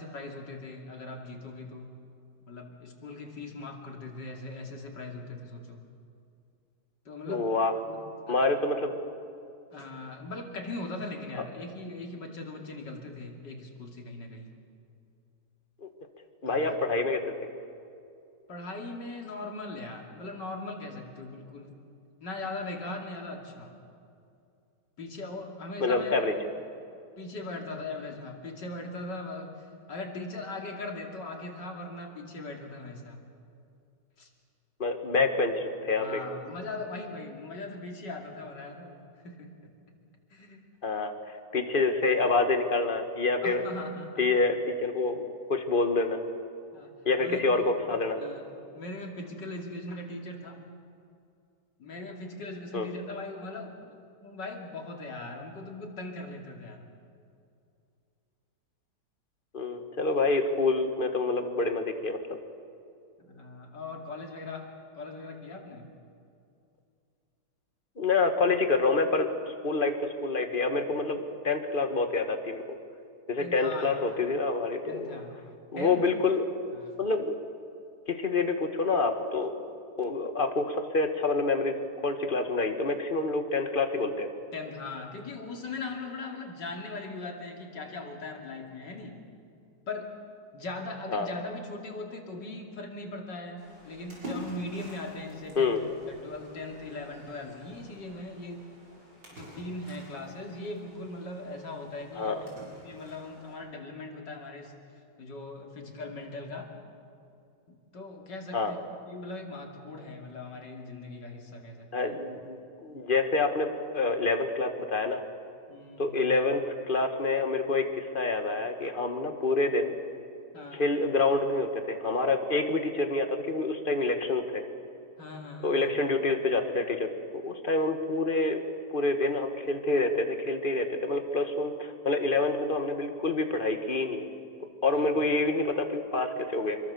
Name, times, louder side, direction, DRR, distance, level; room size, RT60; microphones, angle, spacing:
voice 1, 0.0-1.9 2.5-5.8 7.0-7.5 7.9-8.0 8.3-8.4 9.7-14.5 16.5-16.8 18.5-21.8 22.2-23.7 25.0-26.2 27.2-33.2 34.2-34.3 36.0-39.5 40.3-40.7 43.4-44.2 46.7-46.9 47.2-47.4 47.7-47.8 48.1-48.5 48.7-50.6 51.8-54.0 54.2-56.9 63.2-65.9 73.4-74.2 74.8-75.4 75.8-76.1 76.7-77.0 84.5-89.2 89.9-90.1 90.5-95.8 96.1-98.7 99.3-102.5 102.8-104.7 105.2-106.7 107.7-108.8 109.1-112.1 115.7-116.2 120.5-120.8 125.2-125.9 134.9-135.1, left 2 dB, 75° left, 2 dB, 3.3 m, -40 dB
voice 2, 7.3-7.7 8.3-8.9 15.8-15.9 16.4-17.3 25.8-26.3 34.8-36.2 40.8-41.1 41.5-43.6 44.2-46.2 47.1-48.2 52.7-52.9 59.5-62.2 68.0-72.6 73.3-75.2 75.7-77.3 78.1-79.5 80.0-81.7 82.0-84.3 91.1-91.3 95.6-95.8 102.2-102.4 108.5-108.7 111.9-115.2 116.0-119.9 120.7-124.6 125.6-127.1 127.4-128.6 128.9-134.3 134.8-136.8, left 3 dB, 30° left, 6 dB, 1.7 m, -27 dB
Splash splatter, 93.6-103.5, equal, 85° right, 7.1 m, -48 dB
26.5 x 23.0 x 6.9 m, 2.5 s
omnidirectional pair, 1.9 m